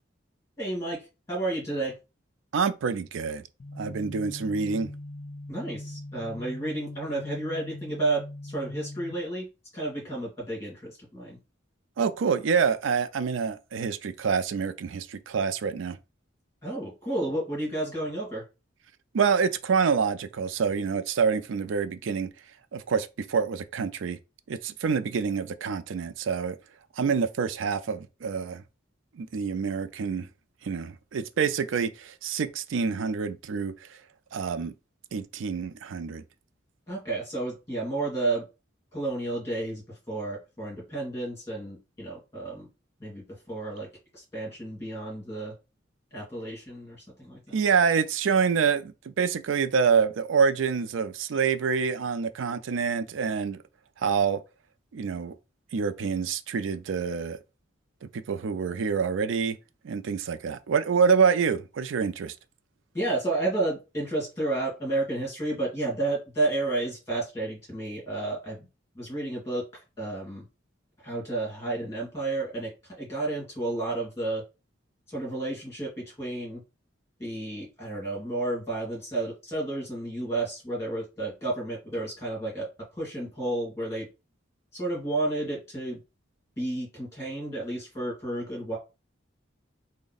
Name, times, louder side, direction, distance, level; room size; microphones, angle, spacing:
voice 1, 0.6-1.9 5.5-9.5 9.7-11.4 16.6-18.4 36.9-38.4 38.9-42.7 43.0-43.9 44.1-45.5 46.1-47.6 62.9-68.7 69.0-70.4 71.0-74.4 75.1-76.6 77.2-82.7 83.0-84.1 84.7-86.0 86.6-88.8, right 2 dB, 15° left, 1.9 m, -31 dB
voice 2, 2.5-3.4 3.8-4.9 12.0-16.0 19.1-22.3 22.7-24.2 24.5-26.6 27.0-28.6 29.2-30.3 30.6-33.7 34.3-34.7 35.1-36.2 47.5-53.6 54.0-54.4 54.9-55.3 55.7-57.4 58.1-59.6 59.8-62.3, right 6 dB, 85° right, 0.4 m, -26 dB
sound 1, 3.6-9.1, left 1 dB, 40° left, 0.4 m, -40 dB
3.5 x 2.1 x 3.9 m
head